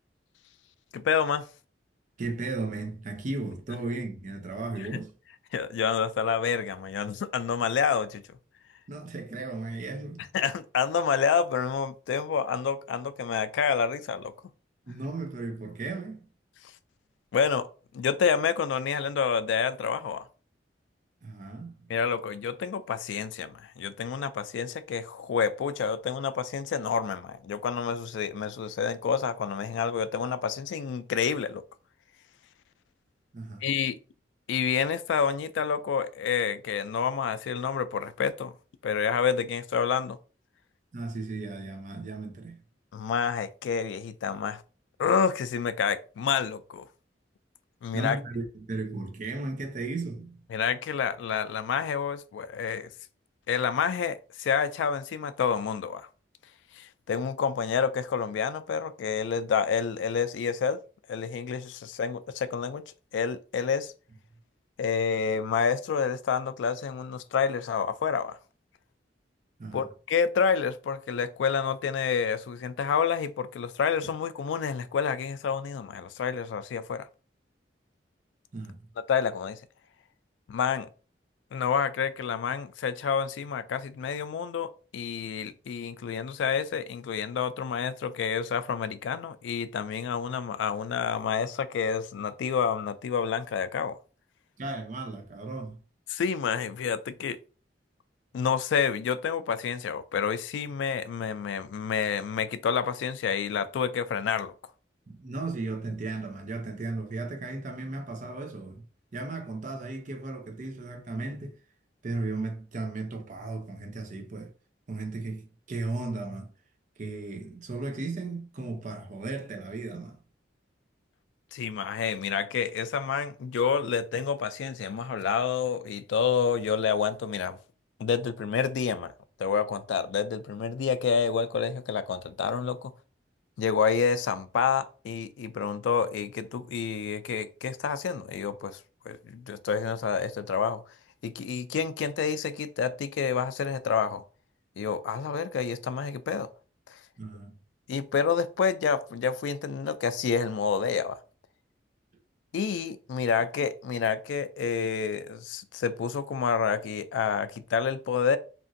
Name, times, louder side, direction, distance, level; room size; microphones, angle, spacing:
voice 1, 0.9-1.5 4.9-5.0 5.5-8.2 10.3-14.3 17.3-17.7 17.9-20.3 21.9-31.6 33.6-34.0 34.5-38.5 38.8-40.2 42.9-44.6 45.0-46.9 47.8-48.2 50.5-52.9 53.5-56.1 56.7-60.8 61.1-62.8 63.1-63.9 64.8-68.4 69.7-77.1 79.1-79.6 80.5-80.9 81.5-94.0 96.1-97.4 98.3-104.5 121.5-127.6 128.0-129.1 129.4-132.9 133.6-138.8 139.1-140.8 141.2-144.2 144.8-146.5 146.9-147.0 147.9-151.2 152.5-158.4, left 6 dB, 90° left, 0.3 m, -28 dB
voice 2, 2.2-5.1 8.9-10.3 14.9-16.3 21.2-21.9 33.3-33.7 40.9-42.6 47.9-50.4 69.6-69.9 78.5-78.8 94.6-95.8 105.1-108.8 109.1-111.6 112.0-114.5 114.9-116.5 117.0-120.2 147.2-147.5, right 3 dB, 45° right, 0.5 m, -35 dB
2.9 x 2.5 x 2.6 m
head